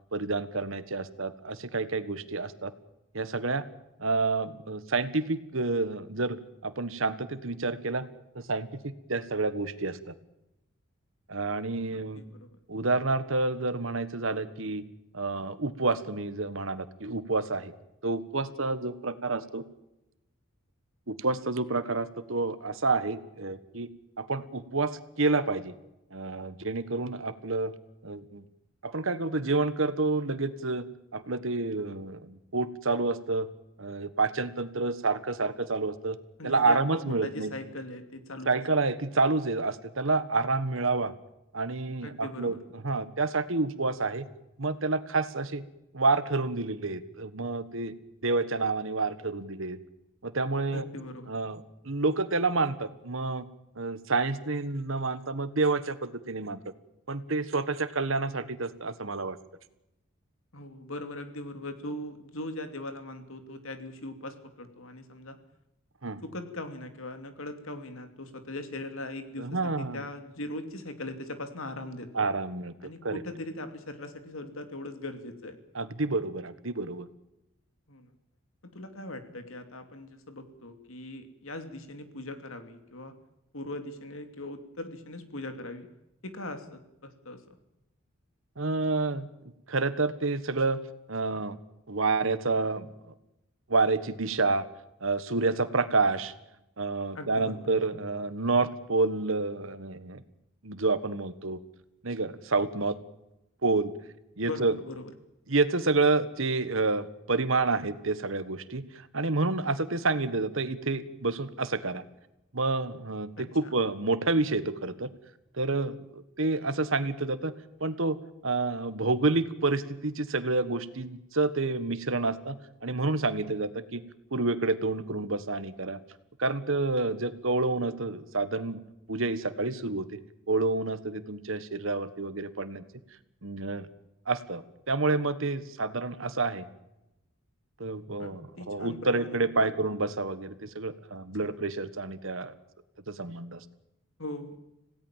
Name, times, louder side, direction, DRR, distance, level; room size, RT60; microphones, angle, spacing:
voice 1, 0.1-2.7 3.1-3.7 4.0-6.4 6.6-8.1 8.3-10.1 11.3-12.2 12.7-14.8 15.1-17.7 18.0-19.6 21.1-23.9 24.2-25.7 26.1-27.7 28.0-28.4 28.8-30.8 31.1-33.5 33.8-36.2 36.4-37.5 38.4-41.1 41.5-44.3 44.6-45.6 45.9-47.9 48.2-49.8 50.2-50.8 51.3-53.4 53.7-56.6 57.1-59.4 66.0-66.2 69.4-70.0 72.1-72.7 73.0-73.2 75.7-77.1 88.6-89.3 89.7-90.8 91.1-91.6 91.9-93.1 93.7-94.7 95.0-96.3 96.8-100.2 100.6-101.6 102.0-103.0 103.6-103.9 104.4-104.7 105.5-112.0 112.5-115.1 115.5-117.5 117.8-118.2 118.4-124.0 124.3-126.0 126.4-128.8 129.1-130.2 130.5-132.8 133.4-133.9 134.3-136.6 137.8-142.5 143.1-143.6, right 3 dB, 65° right, 13 dB, 1.4 m, -29 dB
voice 2, 11.9-12.5 36.4-36.8 37.1-38.5 42.0-42.6 50.7-51.3 60.5-65.4 66.2-72.3 72.8-75.6 77.9-78.1 78.6-83.1 83.5-85.9 86.2-87.4 97.1-97.5 104.4-105.1 113.4-113.7 138.2-139.7 144.2-144.6, left 1 dB, 70° left, 8 dB, 2.8 m, -40 dB
27.0 x 17.0 x 7.4 m, 0.90 s
head